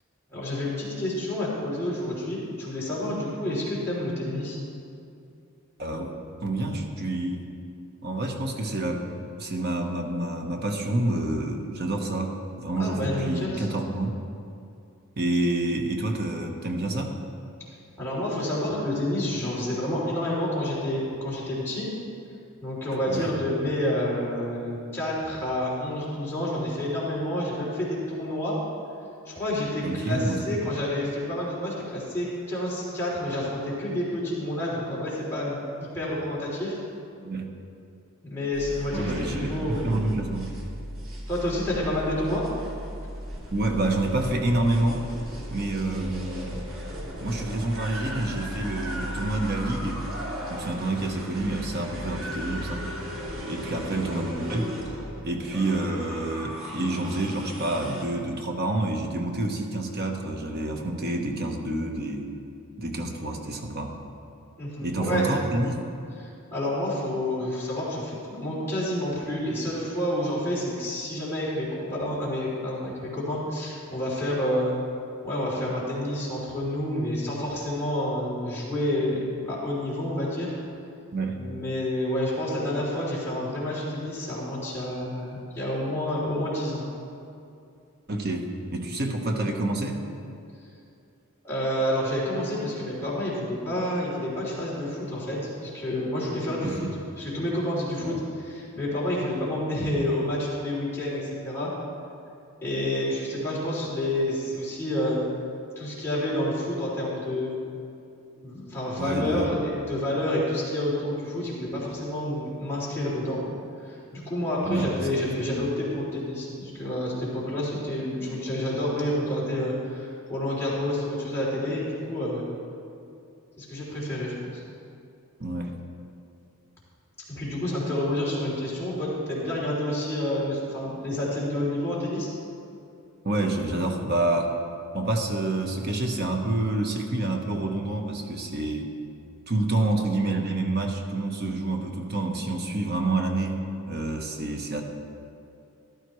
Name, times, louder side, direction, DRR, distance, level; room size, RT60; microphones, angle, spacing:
voice 1, 0.3-4.6 12.8-13.8 18.0-21.9 22.6-28.6 29.2-36.8 38.2-40.1 41.3-42.4 64.6-65.3 66.2-74.7 75.2-80.5 81.4-86.8 91.4-96.9 97.2-101.7 102.6-105.3 105.7-107.6 108.4-113.4 113.8-122.4 123.6-124.6 127.3-132.3, left 1 dB, 10° left, -8 dB, 3.1 m, -29 dB
voice 2, 6.4-7.5 8.0-14.1 15.2-17.1 23.1-23.3 29.8-30.6 37.2-37.6 38.9-40.6 43.5-45.0 45.5-46.6 47.2-50.0 50.5-53.0 53.5-54.7 55.2-62.3 62.8-63.9 64.8-65.8 81.1-81.4 88.1-90.0 96.6-97.0 98.0-98.2 109.0-109.6 114.7-114.9 115.5-115.6 125.4-125.7 133.2-134.5 134.9-138.9 139.5-144.8, right 2 dB, 50° right, 3 dB, 1.0 m, -28 dB
sound 1, 38.5-58.0, equal, 75° right, 2.3 m, -36 dB
14.0 x 11.5 x 3.2 m, 2.6 s
head